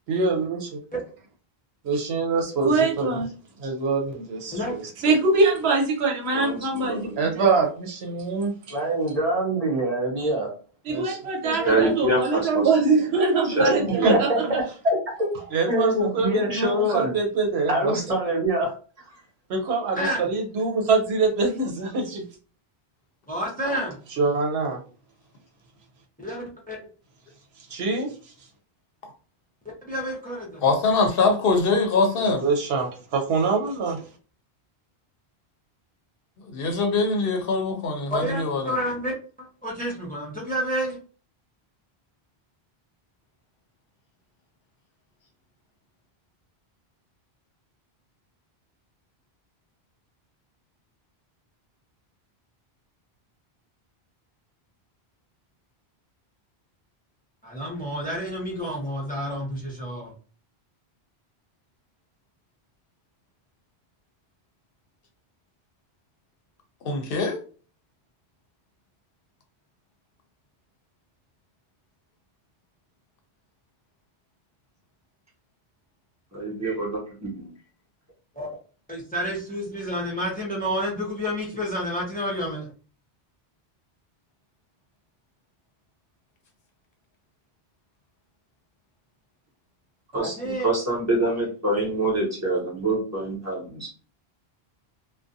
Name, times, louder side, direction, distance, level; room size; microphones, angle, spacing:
voice 1, 0.1-0.8 1.9-3.3 3.6-8.8 10.8-14.5 15.5-18.0 19.5-22.2 24.2-24.8 27.7-28.1 32.2-34.0, right 4 dB, 75° right, 0.9 m, -24 dB
voice 2, 6.3-7.3 11.6-12.7 13.4-14.3 76.3-77.5 90.1-93.9, right 2 dB, 15° right, 1.0 m, -26 dB
voice 3, 8.7-10.5 14.3-14.4 15.1-15.3 15.7-17.1 17.7-18.7 19.0-19.1, right 1 dB, 40° right, 0.8 m, -24 dB
voice 4, 11.4-11.8 19.9-20.3 23.3-24.0 26.2-26.8 29.9-30.6 38.1-38.4 38.6-41.0 57.4-60.1 78.4-78.5 78.9-82.7 90.1-90.7, equal, 10° left, 0.7 m, -30 dB
voice 5, 30.6-32.4 36.5-38.7 66.8-67.4, left 3 dB, 65° left, 0.7 m, -23 dB
2.4 x 2.2 x 2.6 m
omnidirectional pair, 1.1 m